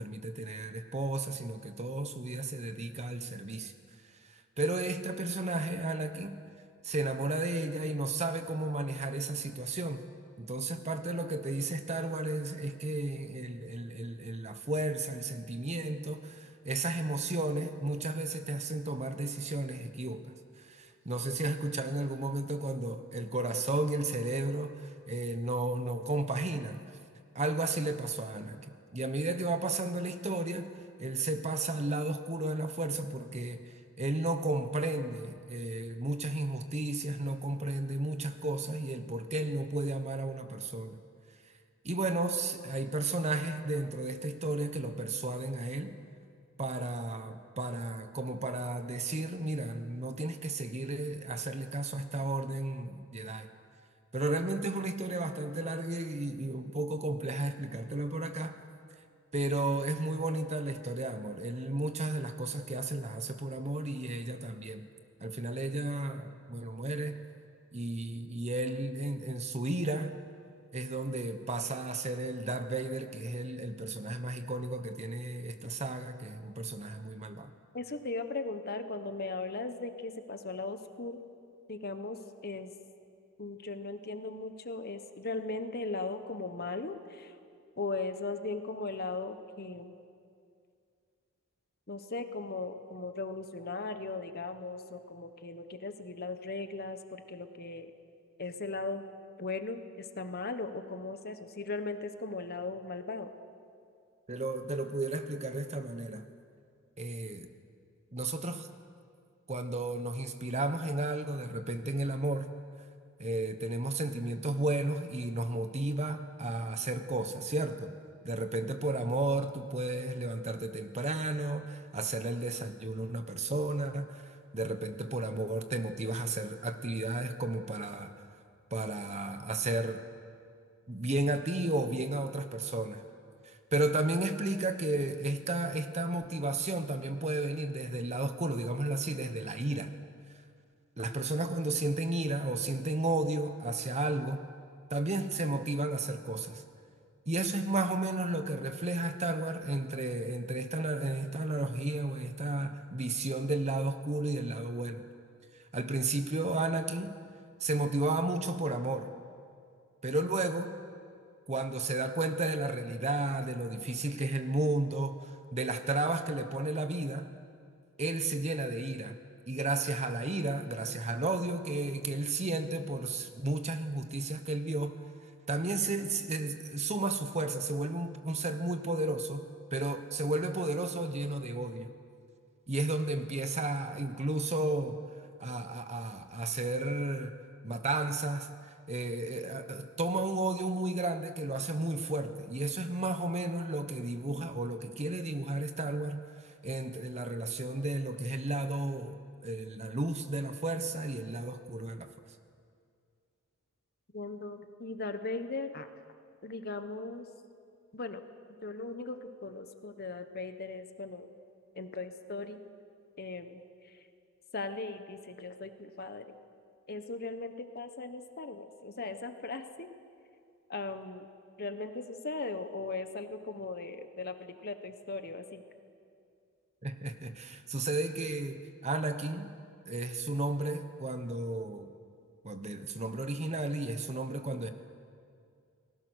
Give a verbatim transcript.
permite tener esposa, sino que toda su vida se dedica al servicio. Pero este personaje, Anakin, se enamora de ella y no sabe cómo manejar esa situación. Entonces parte de lo que te dice Star Wars es, es que el, el, el, el, la fuerza, el sentimiento, esas emociones muchas veces te hacen tomar decisiones equívocas. No sé si has escuchado en algún momento cuando el corazón y el cerebro eh, no, no compaginan. Algo así le pasó a Anakin. Y a medida que va pasando la historia, él se pasa al lado oscuro de la fuerza porque él no comprende eh, muchas injusticias, no comprende muchas cosas y el por qué él no puede amar a una persona. Y bueno, hay personajes dentro de esta historia que lo persuaden a él para, para, como para decir, mira, no tienes que seguir, hacerle caso a esta orden Jedi. Pero realmente es una historia bastante larga y, y un poco compleja de explicártelo por acá, pero es muy bonita la historia de amor. Él muchas de las cosas que hace las hace por amor y ella también. Al final ella, bueno, muere y, y él en, en su ira es donde pasa a ser el Darth Vader, que es el, el personaje más icónico que tiene esta saga, que es un personaje muy malvado. Eso te iba a preguntar cuando me hablas de que se pasó al lado oscuro, digamos, es, yo no entiendo mucho, ¿es realmente el lado como malo o es más bien como el lado que, no sé, como, como revolucionario, digamos, o como que no quiere seguir las reglas porque lo que es el lado bueno está malo, o cómo es eso? Si realmente es como el lado malvado. Te lo, te lo pudiera explicar de esta manera. Eh, nosotros cuando nos inspiramos en algo, de repente en el amor, eh, tenemos sentimientos buenos y nos motiva a hacer cosas, ¿cierto? De repente por amor tú puedes levantarte temprano, hacerle el desayuno a una persona, de repente por amor te motivas a hacer actividades como para para hacer bien a ti o bien a otras personas. Pero también explica que esta, esta motivación también puede venir desde el lado oscuro, digámoslo así, desde la ira. Las personas cuando sienten ira o sienten odio hacia algo, también se motivan a hacer cosas. Y eso es más o menos lo que refleja Star Wars entre, entre esta, en esta analogía o esta visión del lado oscuro y del lado bueno. Al principio Anakin se motivaba mucho por amor, pero luego, cuando se da cuenta de la realidad, de lo difícil que es el mundo, de las trabas que le pone la vida, él se llena de ira. Y gracias a la ira, gracias al odio que, que él siente por muchas injusticias que él vio, también se, se suma su fuerza, se vuelve un, un ser muy poderoso, pero se vuelve poderoso lleno de odio. Y es donde empieza incluso a, a, a hacer matanzas, eh, eh, toma un odio muy grande que lo hace muy fuerte, y eso es más o menos lo que dibuja o lo que quiere dibujar Star Wars entre la relación de lo que es el lado, eh, la luz de la fuerza y el lado oscuro de la fuerza. Y Darth Vader, digamos, bueno, yo lo único que conozco de Darth Vader es cuando en Toy Story eh, sale y dice yo soy tu padre. ¿Eso realmente pasa en Star Wars? O sea, esa frase um, realmente sucede o, o es algo como de, de la película Toy Story o así. Sucede que Anakin es su nombre cuando, cuando su nombre original y es su nombre cuando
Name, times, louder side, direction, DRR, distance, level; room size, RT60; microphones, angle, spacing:
voice 1, 0.0-3.7 4.2-6.4 6.8-10.0 10.4-26.8 27.3-30.7 31.0-41.0 41.8-45.9 46.6-53.5 54.1-58.6 59.3-64.8 65.2-67.2 67.7-70.1 70.7-77.5 104.3-106.2 107.0-107.5 108.1-108.7 109.5-112.5 113.2-117.9 118.2-128.1 128.7-130.0 130.9-133.0 133.4-139.9 141.0-144.4 144.9-146.6 147.3-155.0 155.7-157.1 157.6-159.1 160.0-160.7 161.5-167.3 168.0-169.2 169.5-175.0 175.5-179.5 179.7-181.9 182.7-187.3 187.6-188.5 188.9-202.1 226.8-229.5 229.9-231.9 232.4-234.7, right 2 dB, 30° right, 9 dB, 1.1 m, -33 dB
voice 2, 77.7-81.2 81.7-82.7 83.4-87.3 87.8-90.0 91.9-97.9 98.4-99.0 99.4-103.3 204.1-205.9 206.4-207.3 207.9-208.2 208.6-211.3 211.8-212.6 213.2-213.6 213.9-214.0 214.5-216.3 216.9-219.9 220.7-221.3 221.6-225.6, left 3 dB, 50° left, 9 dB, 1.3 m, -38 dB
29.0 x 19.5 x 6.4 m, 2.3 s
head